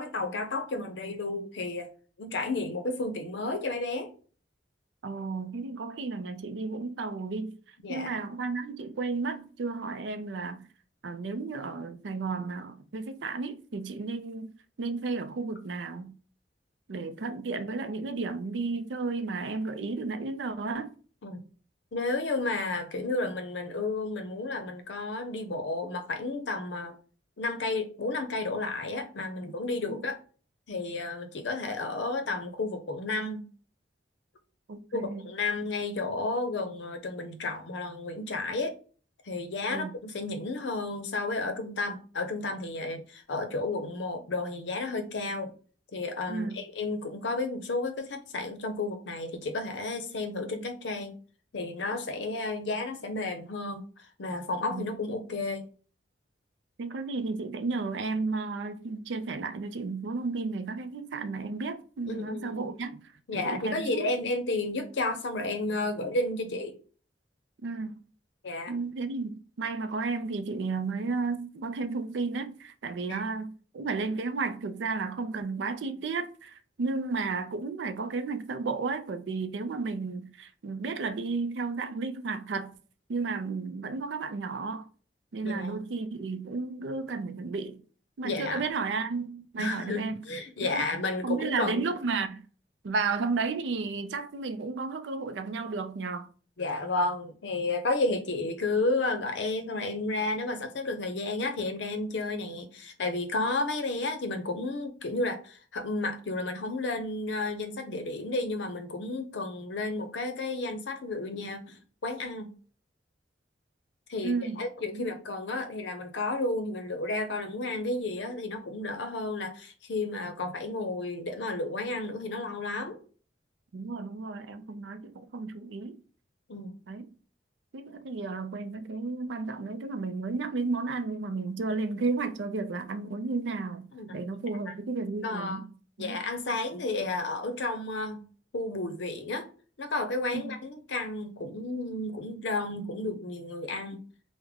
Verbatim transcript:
cái tàu cao tốc cho mình đi luôn, thì trải nghiệm một cái phương tiện mới cho bé bé. Ồ, thế thì có khi nào nhà chị đi Vũng Tàu đi. Nhưng Dạ. mà khoan đã, chị quên mất chưa hỏi em là à, nếu như ở Sài Gòn mà thuê khách sạn ấy thì chị nên nên thuê ở khu vực nào để thuận tiện với lại những cái điểm đi chơi mà em gợi ý từ nãy đến giờ á. Ừ. Nếu như mà kiểu như là mình mình ưa mình muốn là mình có đi bộ mà khoảng tầm à, năm cây bốn năm cây đổ lại á mà mình vẫn đi được á, thì à, chỉ có thể ở tầm khu vực quận năm. Ok. Khu vực quận năm ngay chỗ gần ờ, Trần Bình Trọng hoặc là Nguyễn Trãi ấy, thì giá nó Ừ. cũng sẽ nhỉnh hơn so với ở trung tâm. Ở trung tâm thì ờ, ở chỗ quận một đồ thì giá nó hơi cao. Thì Ừ. ờm, em em cũng có biết một số cái khách sạn trong khu vực này, thì chị có thể xem thử trên các trang, thì nó sẽ giá nó sẽ mềm hơn, mà phòng ốc thì nó cũng ok. Thế có gì thì chị sẽ nhờ em ờ, chia sẻ lại cho chị một số thông tin về các cái khách sạn mà em biết Ừ, ừ, ừ, sơ ừ. bộ nhé. Để Dạ, chị thì có xem gì để em em tìm giúp cho, xong rồi em ờ, gửi link cho chị. Ừ. Dạ. Ừ, thế thì may mà có em thì chị mới ờ, có thêm thông tin đấy. Tại vì ờ, cũng phải lên kế hoạch, thực ra là không cần quá chi tiết nhưng mà cũng phải có kế hoạch sơ bộ ấy, bởi vì nếu mà mình biết là đi theo dạng linh hoạt thật nhưng mà vẫn có các bạn nhỏ nên là Dạ. đôi khi thì cũng cứ cần phải chuẩn bị mà chưa có Dạ. biết hỏi anh, may hỏi được em. Dạ, mình Không biết cũng là đến cần. lúc mà vào trong đấy thì chắc mình cũng có cơ hội gặp nhau được nhờ. Dạ vâng, thì có gì thì chị cứ gọi em, xong rồi em ra, nếu mà sắp xếp được thời gian á thì em ra em chơi nè. Tại vì có mấy bé á, thì mình cũng kiểu như là mặc dù là mình không lên ờ, danh sách địa điểm đi, nhưng mà mình cũng cần lên một cái cái danh sách, ví dụ như quán ăn, thì Ừ. để nhiều khi mà cần á thì là mình có luôn, thì mình lựa ra coi là muốn ăn cái gì á, thì nó cũng đỡ hơn là khi mà còn phải ngồi để mà lựa quán ăn nữa thì nó lâu lắm. Đúng rồi, đúng rồi, em không nói chị cũng không chú ý. Ừ. Đấy. Tiếp nữa thì ờ, quên cái cái quan trọng đấy, tức là mình mới nhắc đến món ăn nhưng mà mình chưa lên kế hoạch cho việc là ăn uống như nào để nó phù hợp với cái việc đi Ờ, uống. dạ, ăn sáng thì à, ở trong à, khu Bùi Viện á, nó có một cái Ừ. quán bánh căn cũng cũng đông, cũng được nhiều người ăn.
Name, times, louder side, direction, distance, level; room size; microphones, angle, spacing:
voice 1, 0.0-1.9 2.2-4.1 7.8-8.2 21.2-21.4 21.9-26.9 27.4-30.2 30.7-33.4 34.9-38.7 39.2-45.5 45.9-51.1 51.5-53.8 54.2-55.6 62.1-62.7 63.3-66.8 68.4-68.7 73.1-73.2 85.4-85.7 88.2-88.6 89.6-91.8 96.6-112.5 114.1-123.0 126.5-126.8 133.9-134.2 135.2-135.6 136.0-138.2 138.5-139.5 139.8-144.0, left 2 dB, 70° left, 0.6 m, -32 dB
voice 2, 5.0-7.5 7.9-10.7 11.0-14.5 14.8-16.1 16.9-20.9 29.9-30.0 34.7-35.3 39.7-39.9 46.3-46.6 54.7-54.9 56.8-62.9 63.3-64.1 67.6-68.0 68.7-82.7 83.1-84.9 85.3-87.8 88.2-90.1 90.7-90.9 91.2-92.4 92.8-96.3 114.2-114.6 114.9-115.1 123.7-126.0 126.9-127.1 127.7-135.7 136.0-136.2 140.3-140.5, right 4 dB, 70° right, 0.4 m, -33 dB
3.5 x 2.1 x 3.4 m
head